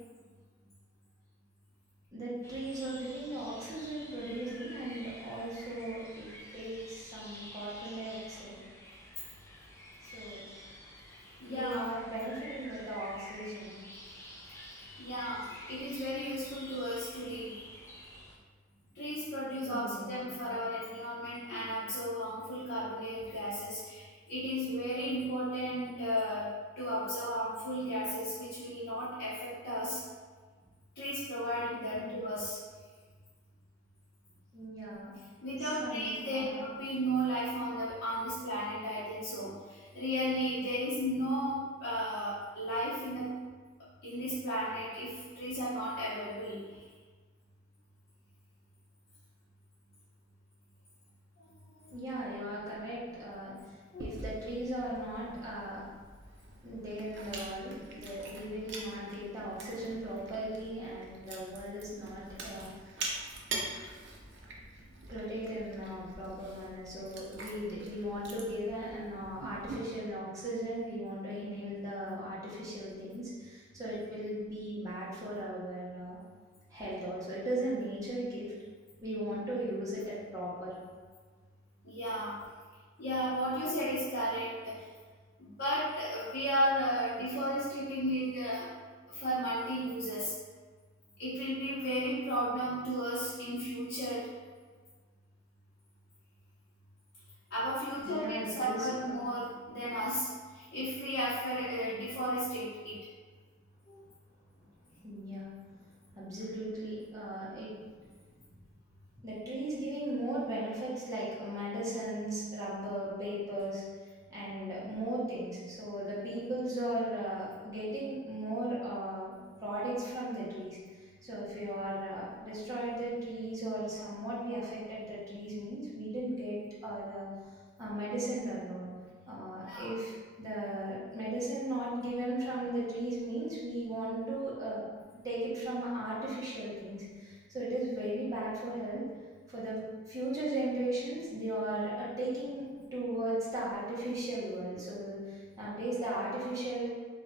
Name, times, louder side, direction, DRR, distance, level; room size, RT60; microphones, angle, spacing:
voice 1, 2.1-6.3 6.5-8.6 10.1-10.4 11.4-13.7 19.6-20.6 31.9-32.2 34.5-35.1 35.6-36.7 51.9-53.5 54.0-55.8 56.6-62.7 65.1-76.2 76.7-78.5 79.0-80.7 98.0-99.3 105.0-105.5 106.1-107.7 109.2-113.8 114.3-119.3 119.6-120.8 121.2-127.3 127.8-128.9 129.3-134.9 135.2-139.1 139.5-142.6 142.9-146.9, right 1 dB, 15° right, -9 dB, 1.2 m, -37 dB
sound 1, 2.4-18.4, left 1 dB, 15° left, 0.5 m, -50 dB
voice 2, 11.4-11.8 15.0-17.6 18.9-26.5 26.8-30.0 31.0-32.6 35.4-43.3 44.0-46.7 51.4-51.9 53.9-54.0 62.5-62.6 81.8-82.3 83.0-84.8 85.4-88.7 89.1-90.3 91.2-94.3 97.5-100.3 100.5-102.9 103.9-104.0 129.7-129.9, equal, 55° left, -11 dB, 1.0 m, -34 dB
Chewing mastication, 54.0-69.7, right 2 dB, 65° right, 0.7 m, -45 dB
3.8 x 2.7 x 3.7 m, 1.5 s
head